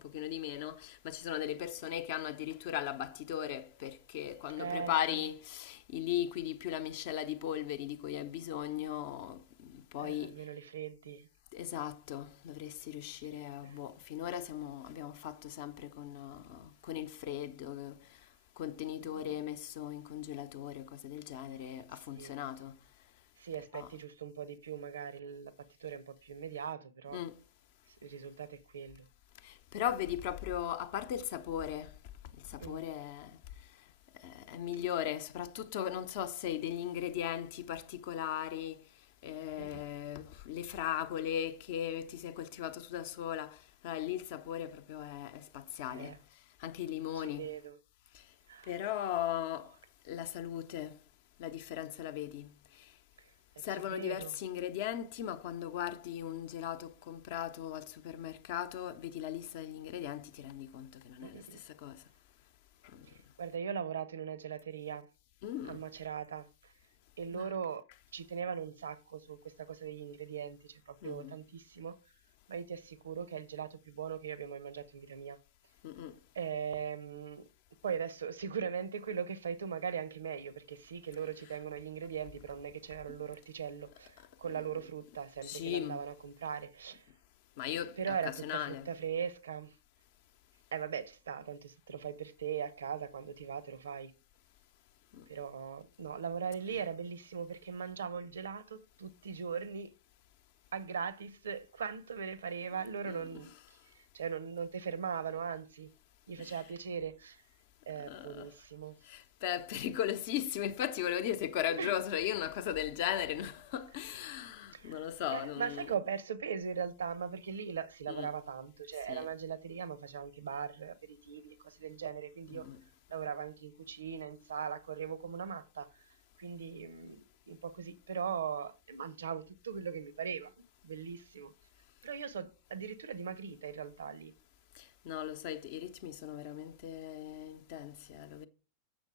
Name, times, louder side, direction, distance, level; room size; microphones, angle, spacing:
voice 1, 0.0-10.4 11.5-18.1 18.6-22.8 23.7-23.9 27.1-27.4 29.4-32.0 32.4-33.4 34.2-38.8 39.2-46.2 46.6-47.5 48.1-48.2 48.7-49.7 50.0-51.0 51.4-52.9 53.6-62.0 62.9-63.1 65.4-65.8 67.3-67.5 71.0-71.4 75.8-76.2 84.2-84.3 85.4-86.0 87.6-88.9 95.1-95.3 96.7-96.8 103.0-103.4 106.4-106.6 108.0-108.5 109.0-115.9 118.1-118.3 119.1-119.3 122.5-122.8 134.7-138.5, left 11 dB, 50° left, 0.8 m, -38 dB
voice 2, 4.6-5.2 10.0-11.3 13.6-13.8 19.0-19.2 21.9-22.3 23.4-27.2 28.0-29.0 32.6-32.8 39.6-39.8 45.9-46.2 47.1-47.8 48.5-48.8 53.7-54.3 61.2-61.6 63.1-65.1 65.6-66.7 67.2-67.8 68.1-72.0 72.5-75.4 76.3-77.4 77.8-87.0 88.0-89.7 90.7-94.1 95.3-99.9 100.7-103.5 103.9-105.9 106.3-107.4 107.9-109.0 111.7-111.9 114.3-114.4 114.7-115.0 115.3-122.7 123.1-126.0 126.4-130.5 130.8-131.5 132.0-134.3, right 7 dB, 70° right, 0.7 m, -40 dB
7.8 x 6.6 x 4.8 m
figure-of-eight pair, 90°, 0 cm